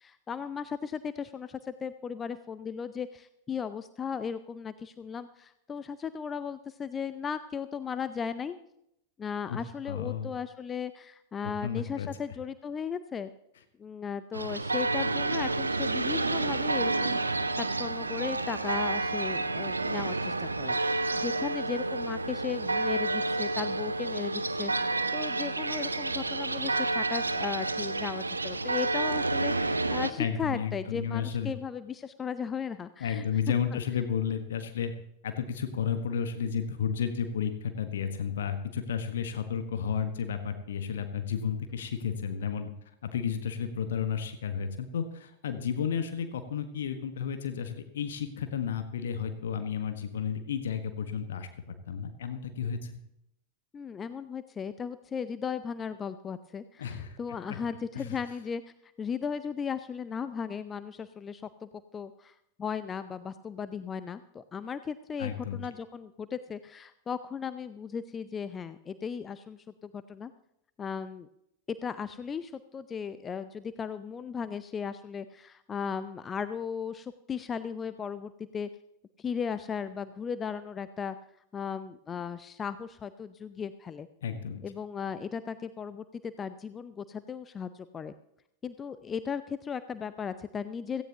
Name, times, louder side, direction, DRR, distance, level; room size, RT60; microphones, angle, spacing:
voice 1, 0.0-8.6 9.2-13.3 13.8-33.3 53.7-58.6 59.0-70.3 70.8-71.3 71.7-78.7 79.2-81.2 81.5-84.1 84.6-88.1 88.6-91.0, left 6 dB, 20° left, 13 dB, 0.5 m, -36 dB
voice 2, 9.9-10.3 11.4-12.1 30.2-31.5 33.0-34.9 35.2-42.7 43.0-51.5 51.9-52.9 56.8-57.2 57.5-57.6 57.9-58.2 65.2-65.6 84.2-84.6, left 7 dB, 60° left, 8 dB, 1.3 m, -32 dB
sound 1, 14.3-30.1, right 2 dB, 80° right, 0.8 m, -30 dB
17.0 x 16.0 x 2.9 m, 0.78 s
figure-of-eight pair, 90°, 0 cm